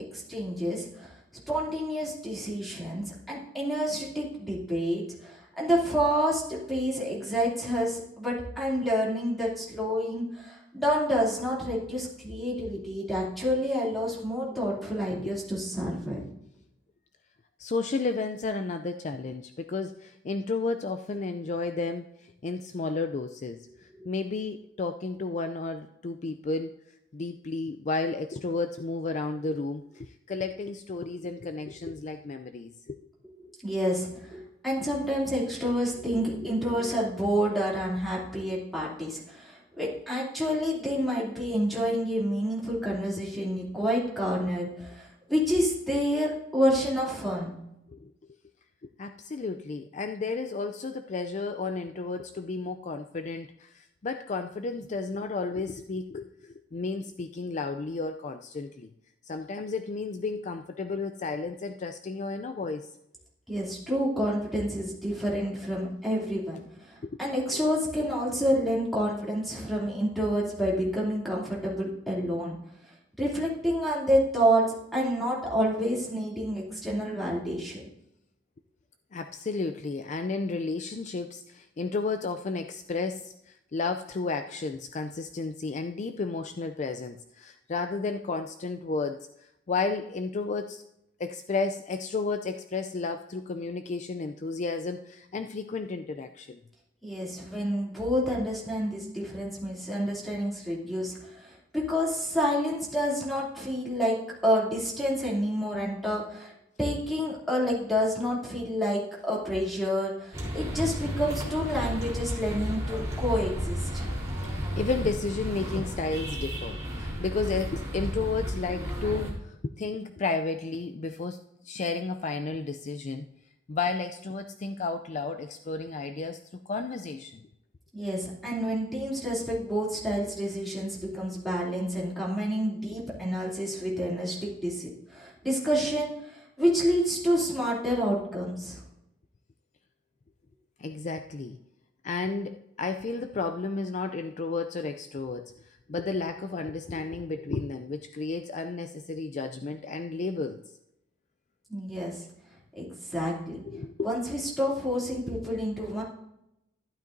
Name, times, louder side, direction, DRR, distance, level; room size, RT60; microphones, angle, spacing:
voice 1, 0.1-1.1 1.5-16.2 24.0-24.1 33.6-47.6 63.5-72.5 73.2-74.7 74.9-77.8 97.0-106.5 106.8-114.1 127.9-138.8 151.7-152.3 152.8-153.6 154.0-156.0, equal, ahead, -6 dB, 2.7 m, -29 dB
voice 2, 17.6-26.7 27.1-33.0 47.9-48.4 48.8-58.9 59.2-62.9 67.0-67.2 67.5-67.6 79.1-90.8 91.2-96.6 114.5-121.4 121.6-123.3 123.7-126.4 126.7-127.4 140.8-141.6 142.0-150.6 153.7-154.1, left 4 dB, 40° left, 8 dB, 0.4 m, -32 dB
sound 1, 110.3-119.3, equal, 15° right, 3.7 m, -33 dB
12.0 x 11.5 x 2.6 m, 0.82 s
head